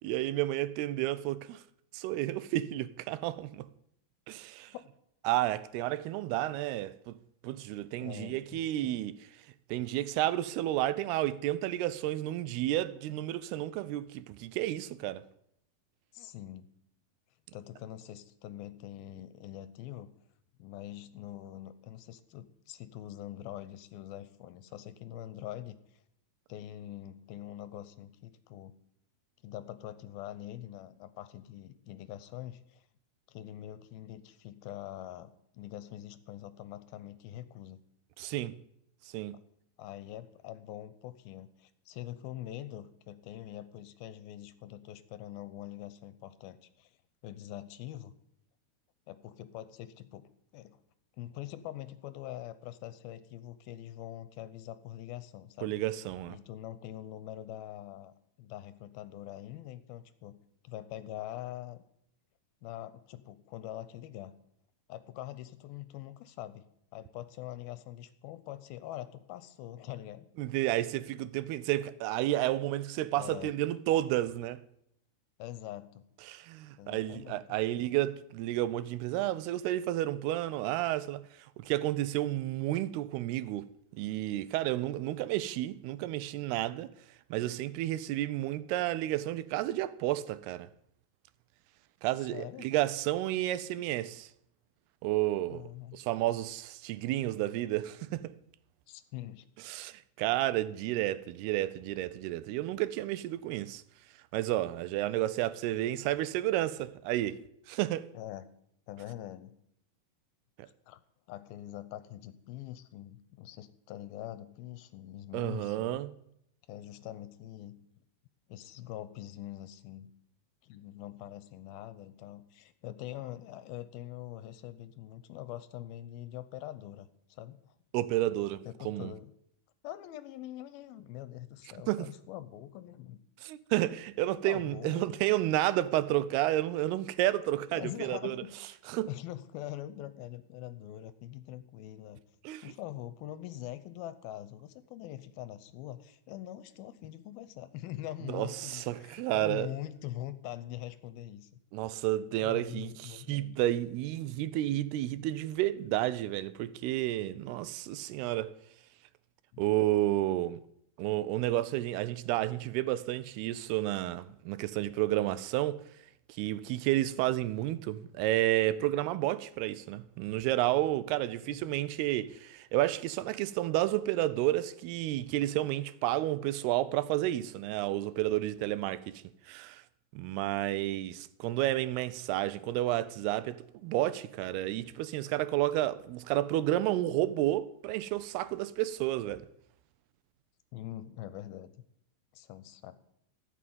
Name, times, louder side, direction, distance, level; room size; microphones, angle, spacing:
voice 1, 0.0-1.6 1.9-3.7 4.3-4.7 5.3-7.2 7.4-9.2 9.7-15.2 38.2-38.6 39.1-39.4 55.6-56.4 70.4-74.6 76.3-81.2 81.6-83.7 83.9-86.9 87.3-90.7 92.0-94.3 95.0-98.3 99.6-103.8 104.3-107.4 107.7-108.1 115.3-116.2 127.9-129.1 131.9-132.1 133.4-138.4 138.9-139.1 142.4-142.7 148.3-149.7 151.7-158.5 159.6-160.6 161.0-165.8 166.3-179.8 180.1-189.5, right 15 dB, 90° right, 2.7 m, -31 dB
voice 2, 8.0-8.9 16.1-16.7 17.5-20.1 20.6-25.8 26.5-28.7 29.4-32.8 33.3-37.8 39.8-46.9 47.2-48.1 49.1-50.3 50.5-50.8 51.2-55.8 56.3-60.4 60.6-61.8 62.6-64.3 64.9-66.6 66.9-70.3 73.2-73.6 75.4-76.1 76.8-77.4 92.3-92.7 95.5-96.0 98.9-99.5 108.1-108.5 108.9-109.6 110.9-111.0 111.3-116.0 116.7-117.8 118.5-120.1 120.6-127.6 128.7-129.3 129.8-133.2 134.5-135.1 137.7-138.8 139.0-142.2 142.6-151.5 152.3-153.6 155.2-155.3 159.5-159.8 171.4-171.8 190.7-191.7 192.3-193.0, left 13 dB, 80° left, 2.5 m, -44 dB
14.5 x 6.6 x 9.4 m
omnidirectional pair, 4.5 m